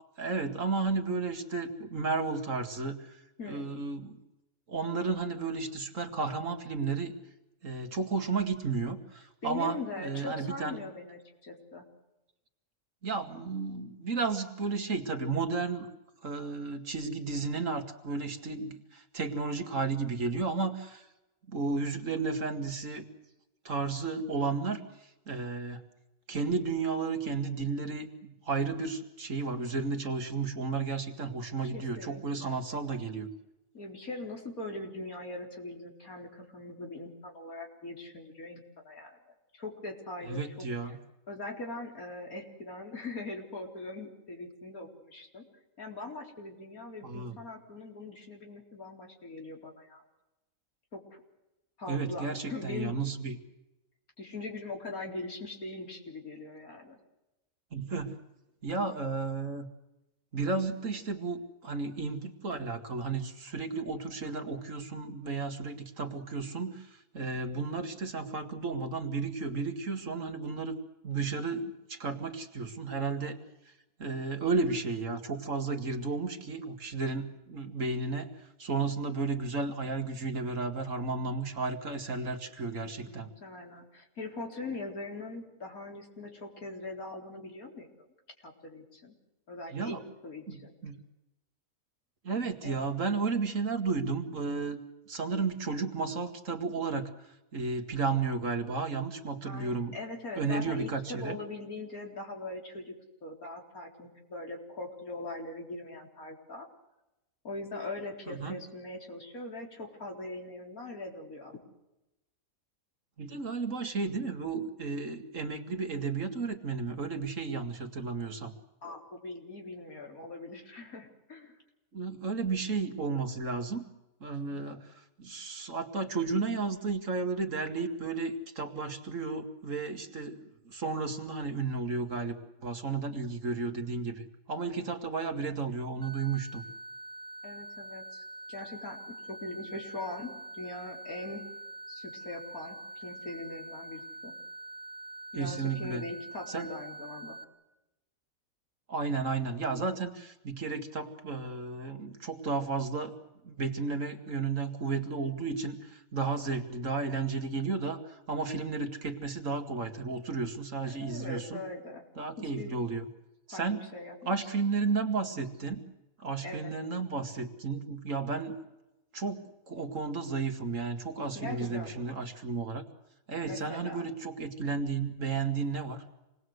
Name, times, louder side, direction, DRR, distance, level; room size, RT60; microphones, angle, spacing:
voice 1, 0.2-3.2 3.5-4.2 4.7-7.1 7.6-10.8 13.0-15.9 16.2-21.1 21.5-23.0 23.6-24.8 25.3-25.8 26.3-33.3 40.3-41.0 47.0-47.4 51.9-53.4 57.7-58.1 58.6-59.7 60.3-66.9 67.1-70.8 71.0-73.4 74.0-78.3 78.6-83.3 89.7-90.0 90.5-91.0 92.2-94.8 95.1-97.1 97.5-99.9 100.4-101.4 108.3-108.6 113.2-118.5 121.9-123.8 124.2-124.9 125.2-130.4 130.7-132.4 132.6-136.7 145.4-146.0 146.5-146.7 148.9-153.1 153.4-161.6 162.2-163.1 163.5-163.8 164.3-165.8 166.2-168.6 169.1-172.8 173.3-176.0, right 4 dB, 60° right, 5 dB, 2.4 m, -33 dB
voice 2, 3.4-3.7 9.4-11.9 31.7-32.6 33.7-40.6 41.3-45.4 45.8-50.0 50.9-51.2 51.8-53.1 54.2-56.9 67.2-67.6 83.0-87.9 88.4-89.1 89.5-90.7 92.6-92.9 99.4-103.0 103.2-106.7 107.4-111.6 118.8-121.5 124.5-124.7 137.4-141.5 141.9-144.4 145.3-147.4 160.8-162.1 162.4-162.8 163.5-164.4 166.4-166.7 171.3-172.1 173.4-174.1, left 2 dB, 80° left, 1 dB, 4.6 m, -41 dB
sound 1, 136.0-147.4, right 2 dB, 5° right, 2.1 m, -45 dB
28.0 x 20.0 x 8.0 m, 0.95 s
omnidirectional pair, 1.5 m